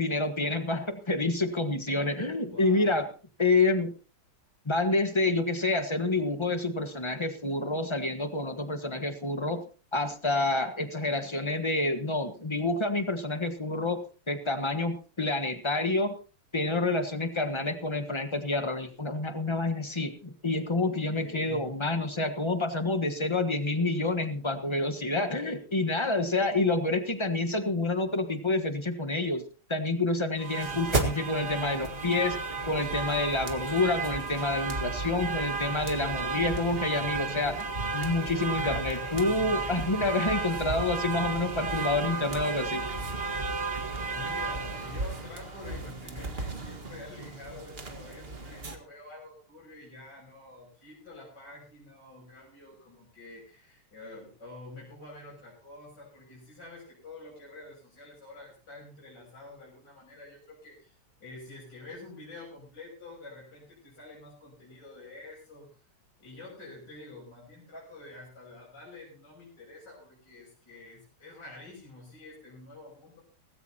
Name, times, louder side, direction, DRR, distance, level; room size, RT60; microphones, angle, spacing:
voice 1, 0.0-3.0 3.4-3.9 4.6-9.6 9.9-16.1 16.5-29.4 29.7-32.4 32.7-37.6 37.9-42.9, left 2 dB, 15° left, 8 dB, 1.0 m, -28 dB
voice 2, 2.4-2.9 20.7-21.7 30.8-31.1 40.0-40.7 43.9-60.9 61.2-65.7 66.2-73.2, left 2 dB, 50° left, -5 dB, 7.1 m, -48 dB
sound 1, 30.4-48.8, right 3 dB, 30° right, 1.7 m, -33 dB
18.5 x 16.5 x 2.9 m, 0.36 s
omnidirectional pair, 2.4 m